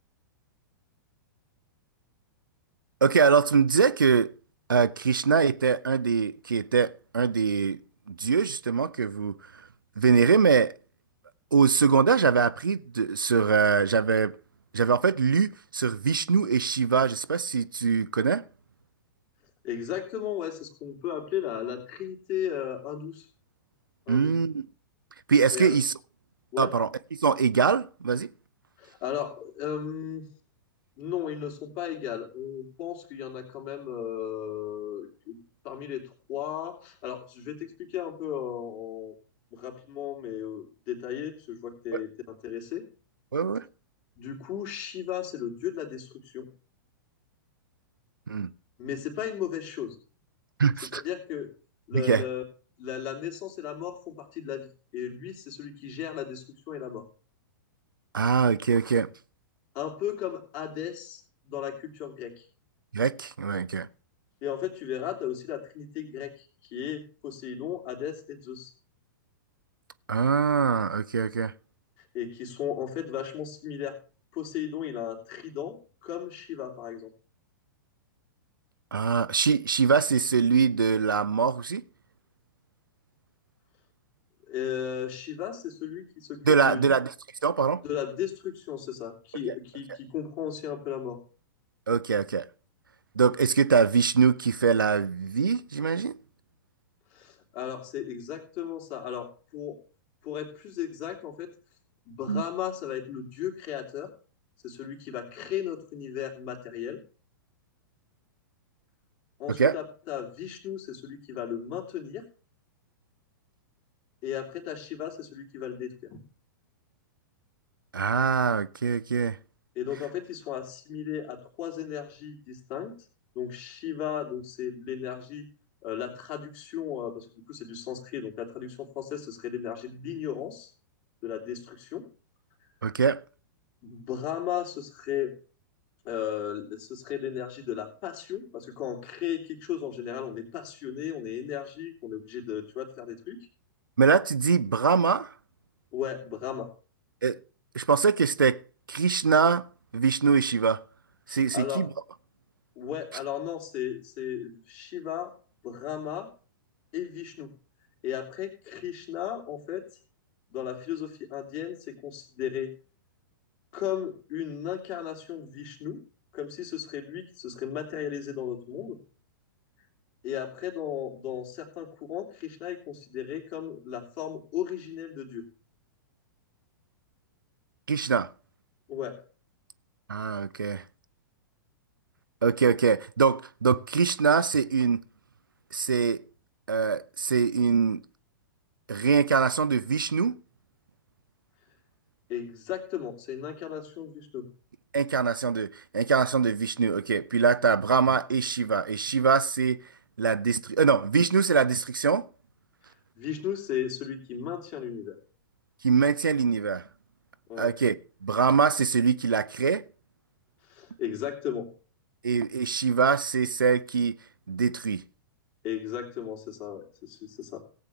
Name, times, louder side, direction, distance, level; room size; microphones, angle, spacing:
voice 1, 3.0-4.3 4.7-7.8 8.1-9.4 10.0-10.7 11.5-14.3 14.7-18.4 24.1-24.6 25.3-25.9 26.6-28.3 41.9-42.0 43.3-43.7 48.3-48.5 50.6-51.0 51.9-52.2 58.1-59.1 62.9-63.9 70.1-71.5 78.9-81.8 86.5-87.1 87.4-87.8 91.9-92.5 93.2-96.2 102.3-102.4 109.6-109.8 117.9-119.4 132.8-133.2 144.0-145.3 147.2-147.4 147.7-148.6 148.9-149.7 149.9-150.8 151.3-151.9 177.9-178.3 180.1-180.8 182.4-185.0 185.7-186.2 186.7-188.0 188.9-190.4 194.9-199.8 200.2-202.3 205.8-206.8 207.6-207.9 208.2-209.8 212.2-214.2 214.5-215.0, right 6 dB, 75° right, 0.5 m, -23 dB
voice 2, 19.6-23.3 24.1-24.4 25.5-25.8 26.5-26.8 28.8-30.3 31.0-39.1 39.5-42.9 44.2-46.5 48.8-50.0 50.8-51.5 51.9-52.4 52.8-57.1 59.7-62.5 64.4-68.7 72.0-74.0 74.3-77.1 84.5-86.9 87.8-91.2 97.1-99.8 100.2-101.5 102.0-104.1 104.6-107.0 109.4-112.3 114.2-116.2 119.7-122.9 123.3-125.5 125.8-130.7 131.2-132.1 132.6-132.7 133.8-135.3 136.0-143.5 145.9-146.7 151.3-151.9 152.8-155.3 155.6-156.3 156.9-157.5 158.0-159.8 160.5-162.7 163.7-166.0 166.3-169.0 170.2-175.5 178.9-179.3 192.3-194.5 203.2-205.2 207.5-207.7 210.6-211.7 215.6-217.6, left 10 dB, 35° left, 3.0 m, -35 dB
17.5 x 8.0 x 3.5 m
figure-of-eight pair, 105°, 11 cm